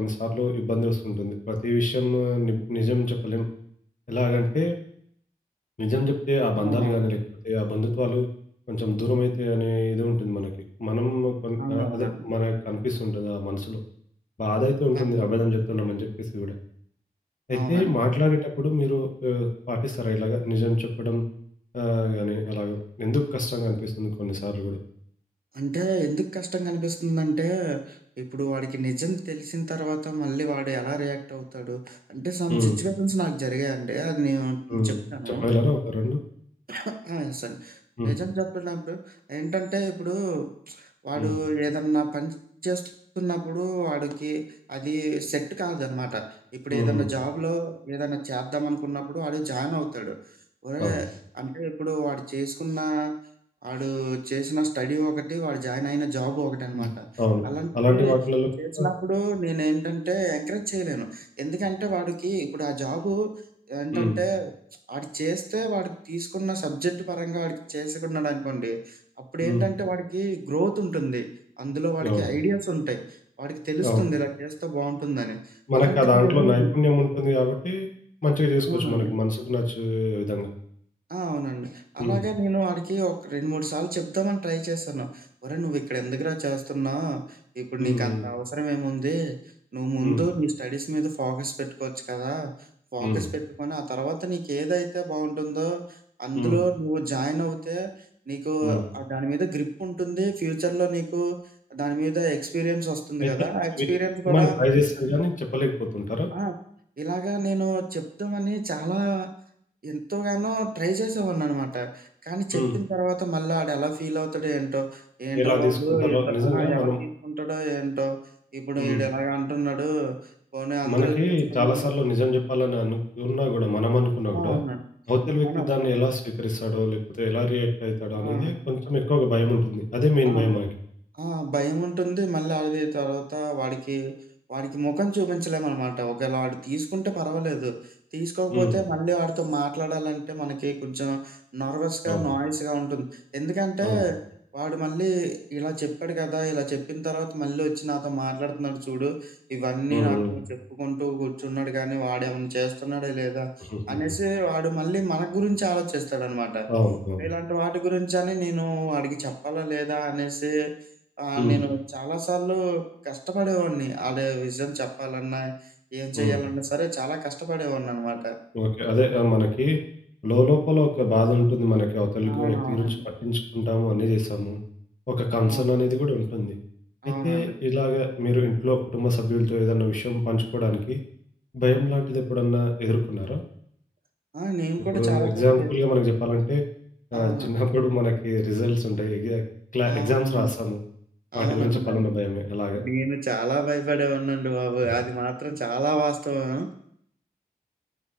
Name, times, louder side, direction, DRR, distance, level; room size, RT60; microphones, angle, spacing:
voice 1, 0.0-3.5 4.1-4.8 5.8-7.2 7.4-8.3 8.7-10.5 10.8-13.8 14.4-16.1 16.3-16.5 17.5-21.2 21.7-24.8 32.5-32.8 34.7-36.2 38.0-38.1 41.2-41.3 46.7-47.1 50.8-51.0 56.7-56.9 57.2-57.4 57.7-58.5 58.8-58.9 63.9-64.2 69.4-69.6 72.0-72.3 73.8-74.0 75.7-77.9 78.2-80.5 82.0-82.2 87.8-88.2 90.0-90.2 93.0-93.3 96.3-96.6 98.6-98.8 103.2-103.3 103.8-103.9 104.3-106.3 112.5-112.8 115.3-117.0 118.8-119.0 120.8-124.6 125.1-130.7 138.5-138.8 142.1-142.2 143.8-144.0 149.9-150.4 153.7-154.0 156.7-157.2 161.4-161.6 166.2-166.4 168.5-169.8 170.2-172.9 173.2-174.6 175.1-176.6 177.0-181.0 181.5-183.4 184.9-186.6 187.1-189.4 189.7-190.8 191.3-192.8, left 2 dB, 55° left, 3 dB, 1.1 m, -24 dB
voice 2, 6.6-7.0 11.6-12.2 14.9-15.4 17.5-18.0 25.5-35.5 36.7-42.3 42.6-42.8 43.2-44.4 44.7-46.2 46.5-50.1 50.6-51.1 51.3-53.1 53.6-57.1 57.4-58.1 58.6-63.3 63.7-64.5 64.9-71.3 71.6-76.7 78.6-79.1 81.1-89.4 89.7-92.5 92.9-95.8 96.2-97.9 98.3-101.4 101.7-104.5 106.3-106.5 107.0-109.3 109.8-118.2 118.5-120.2 120.5-121.9 124.3-124.9 125.4-125.7 128.1-128.6 130.2-130.5 131.2-134.1 134.5-144.2 144.5-153.5 153.9-156.7 157.2-160.7 161.2-165.5 165.9-168.4 172.2-173.0 175.5-175.8 177.0-177.5 184.3-185.7 187.1-187.6 189.8-190.5 191.3-192.1 192.7-196.7, right 3 dB, 65° right, 6 dB, 0.8 m, -28 dB
9.9 x 5.3 x 2.7 m, 0.63 s
wide cardioid pair, 45°, 16 cm